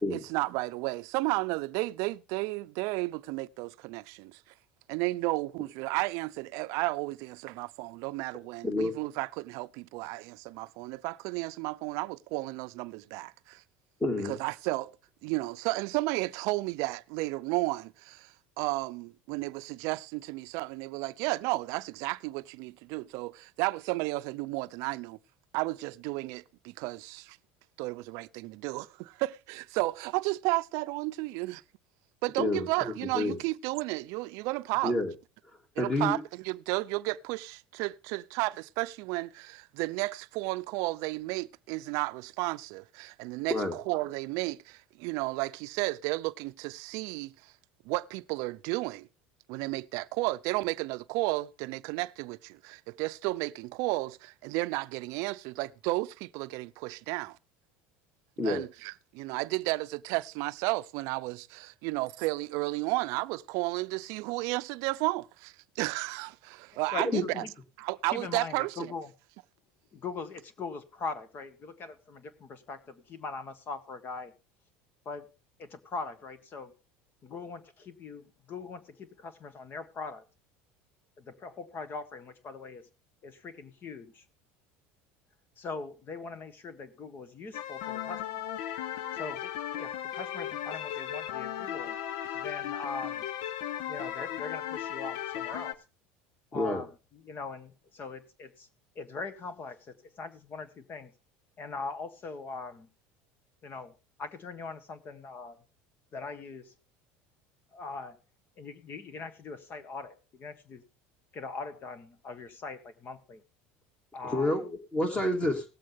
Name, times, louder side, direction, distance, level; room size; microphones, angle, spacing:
voice 1, 0.1-4.4 4.9-13.6 14.2-14.9 15.2-18.3 18.6-25.2 25.5-27.4 27.8-31.6 32.2-34.9 35.8-47.3 47.9-49.1 49.5-57.4 58.4-67.4 67.8-68.7, right 22 dB, 70° right, 0.5 m, -33 dB
voice 2, 8.6-8.9 14.0-14.4 32.4-33.4 34.8-35.1 35.8-36.2 43.5-43.7 58.4-58.6 67.1-67.4 96.5-96.8 114.2-115.6, left 2 dB, 20° left, 3.2 m, -29 dB
voice 3, 66.9-67.5 68.0-69.1 69.9-74.3 75.0-75.3 75.6-76.7 77.2-80.2 81.2-82.9 83.2-84.2 85.6-88.4 89.1-89.5 89.8-92.0 92.3-93.2 93.9-95.8 96.5-98.7 98.9-101.1 101.6-102.9 103.6-103.9 104.2-105.6 106.1-106.7 107.7-108.2 108.6-110.8 111.3-113.4 114.1-114.6, left 4 dB, 40° left, 1.5 m, -41 dB
sound 1, 87.5-95.7, left 11 dB, 75° left, 0.9 m, -36 dB
19.0 x 7.7 x 3.5 m
supercardioid pair, 115°, 5 cm